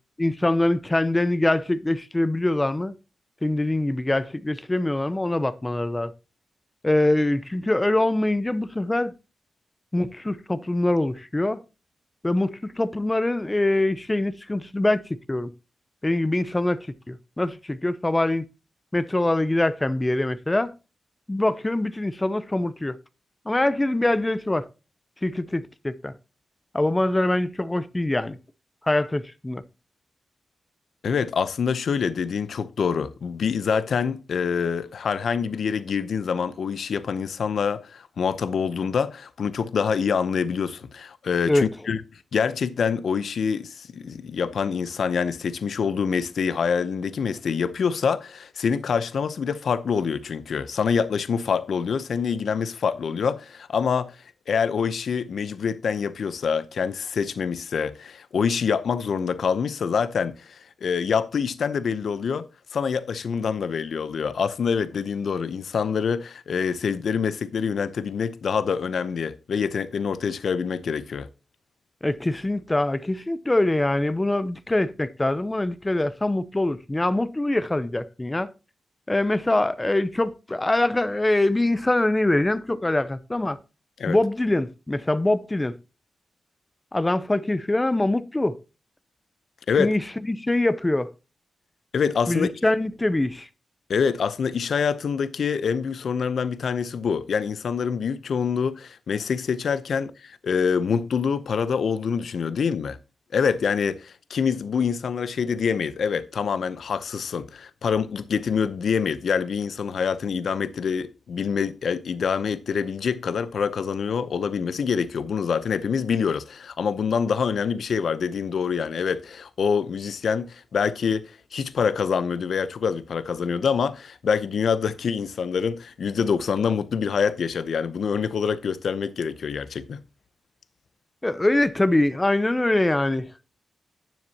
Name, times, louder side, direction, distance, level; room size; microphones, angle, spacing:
voice 1, 0.2-2.9 3.4-6.1 6.8-9.1 9.9-11.6 12.2-15.5 16.0-18.4 18.9-20.7 21.3-23.0 23.5-24.7 25.2-26.2 26.7-28.4 28.9-29.6 41.5-41.7 72.0-78.5 79.1-83.6 84.1-85.8 86.9-88.6 89.8-91.1 92.3-93.5 131.2-133.3, left 1 dB, 15° left, 0.7 m, -23 dB
voice 2, 31.0-42.0 42.3-54.2 54.5-62.4 62.7-71.3 84.0-84.2 89.7-89.9 91.9-92.5 93.9-103.0 103.3-121.2 121.5-130.0, left 6 dB, 70° left, 0.7 m, -26 dB
10.5 x 9.7 x 2.8 m
wide cardioid pair, 105°, 0 cm